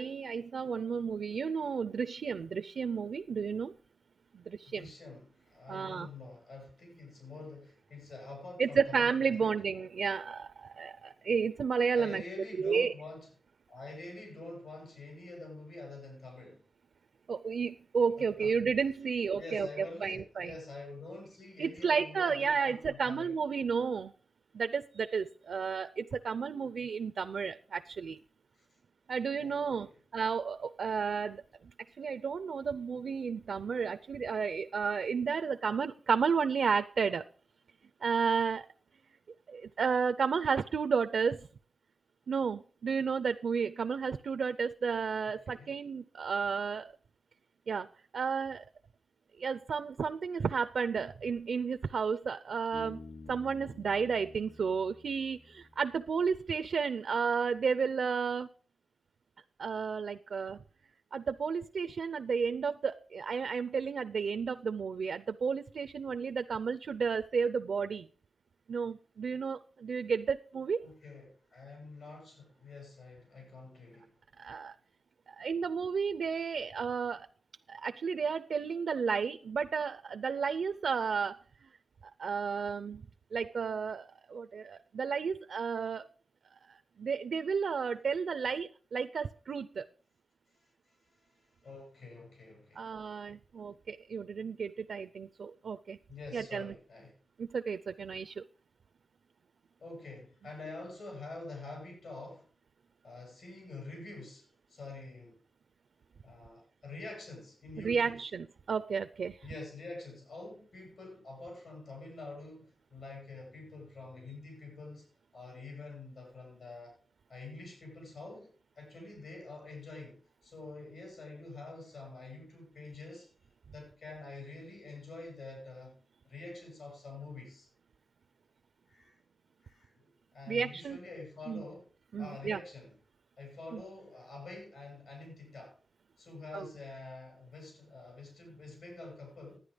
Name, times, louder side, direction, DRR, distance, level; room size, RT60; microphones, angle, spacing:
voice 1, 0.0-3.7 4.3-4.9 5.7-6.1 8.6-12.2 12.6-12.9 17.3-20.6 21.6-24.1 24.5-28.2 29.1-29.9 30.1-31.4 32.0-37.2 38.0-38.7 39.5-41.5 42.3-46.9 47.7-47.9 48.1-48.6 49.4-53.0 53.3-58.5 59.6-60.6 61.1-68.1 68.7-70.8 74.4-74.7 75.3-77.3 77.7-81.4 82.2-83.0 83.3-86.1 86.7-89.9 92.8-96.0 96.3-96.7 97.4-98.4 107.8-109.4 130.5-131.0 131.5-131.6 132.1-132.6 133.7-133.8 136.5-136.7, right 6 dB, 85° right, 10 dB, 0.5 m, -32 dB
voice 2, 4.7-9.6 12.0-13.3 13.7-16.6 18.2-18.5 19.4-23.3 28.5-28.7 29.4-30.0 45.2-45.7 70.8-74.1 90.5-92.9 96.1-97.2 99.8-102.5 103.0-105.4 106.2-108.3 109.4-115.1 115.3-116.9 117.3-118.5 118.8-123.3 123.7-125.9 126.2-127.7 128.9-129.2 129.6-131.9 132.2-132.9 133.4-135.8 136.2-139.6, left 3 dB, 85° left, 0 dB, 7.1 m, -47 dB
Bass guitar, 52.7-56.2, left 3 dB, 65° left, 2.9 m, -51 dB
11.5 x 9.8 x 5.0 m, 0.40 s
wide cardioid pair, 115°, 0 cm